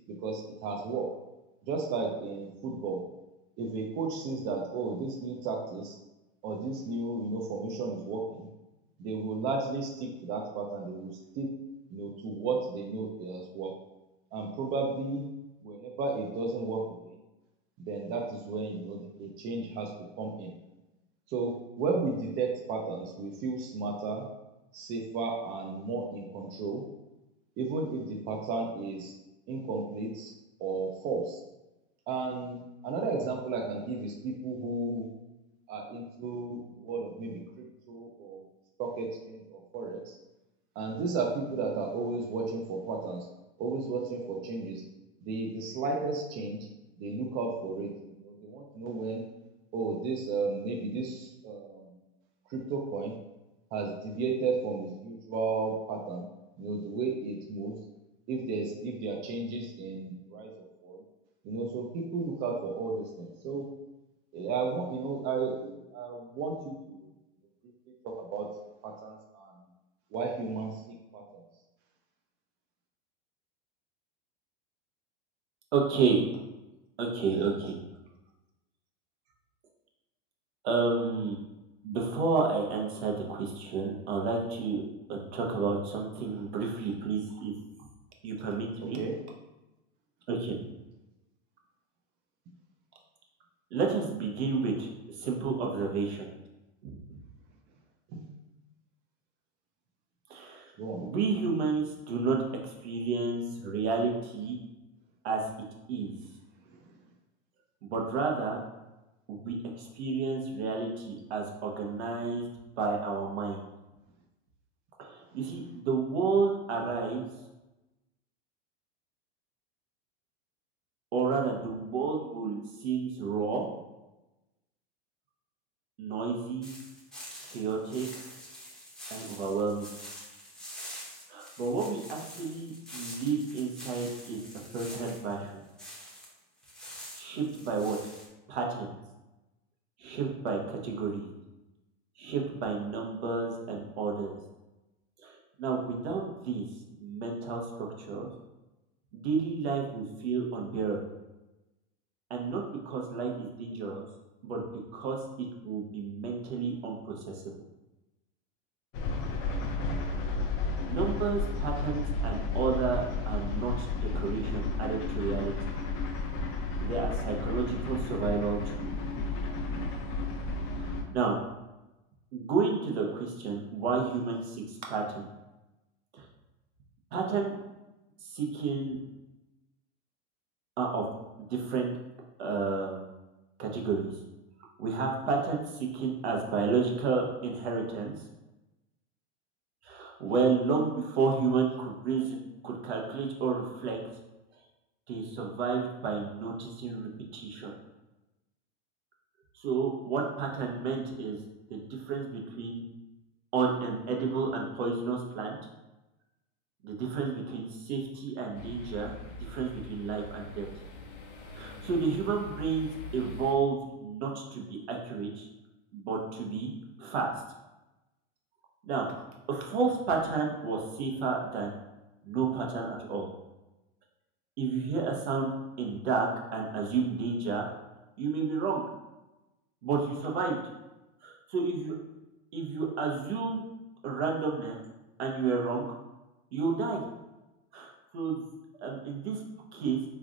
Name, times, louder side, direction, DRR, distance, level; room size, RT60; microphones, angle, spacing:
voice 1, 0.1-1.1 1.7-3.0 3.6-6.0 6.4-8.5 9.0-11.5 11.9-13.7 14.3-15.2 15.6-17.2 17.9-19.9 20.2-20.5 21.3-24.3 24.7-26.8 27.6-29.1 29.5-30.3 30.6-31.4 32.1-35.1 35.7-38.4 38.8-40.2 40.8-43.3 43.6-44.8 45.2-46.7 47.0-49.2 49.7-51.9 52.5-53.2 53.7-56.2 56.6-57.8 58.3-60.5 60.8-61.0 61.4-63.7 64.3-67.1 68.2-68.5 68.8-69.5 70.1-70.8 71.1-71.4 88.8-89.2 98.1-98.3 100.8-101.1, right 4 dB, 30° right, 1 dB, 0.5 m, -34 dB
voice 2, 75.7-76.2 77.0-77.8 80.6-81.4 81.8-84.8 85.1-87.5 88.2-89.0 90.3-90.6 93.7-96.3 96.8-97.0 100.3-100.7 101.0-102.4 102.6-104.6 105.2-105.5 105.9-106.2 107.8-108.6 109.3-112.5 112.8-113.6 115.0-117.3 121.1-123.7 126.0-126.8 127.4-128.1 129.1-129.9 131.3-135.6 137.2-138.0 138.5-138.9 140.0-141.3 142.2-144.4 145.2-146.7 147.0-148.3 149.1-151.1 152.3-154.0 154.4-154.6 154.9-157.3 160.8-165.5 166.8-168.9 170.8-171.4 172.3-175.3 176.1-176.3 177.1-177.6 178.2-179.0 180.8-181.1 181.5-181.9 182.4-183.1 183.6-184.1 184.8-188.1 189.8-194.0 195.1-197.7 199.5-201.4 201.7-202.8 203.5-205.6 206.8-210.7 211.5-215.5 215.9-216.7 217.0-217.3 218.8-219.1 219.5-221.8 222.2-223.3 224.6-225.5 225.8-227.7 228.2-228.8 229.8-230.6 231.2-231.9 232.5-233.6 234.0-234.8 235.2-235.9 236.5-237.0 237.7-238.4 238.8-239.4 239.7-240.0, right 5 dB, 75° right, 1 dB, 1.0 m, -31 dB
sound 1, 126.6-136.3 136.6-138.3, equal, ahead, 0.7 m, -46 dB
sound 2, 158.9-171.0, left 3 dB, 40° left, 0.6 m, -32 dB
sound 3, 208.5-213.5, left 2 dB, 85° left, 0.8 m, -44 dB
3.7 x 3.2 x 2.5 m, 0.99 s
supercardioid pair, 130°, 33 cm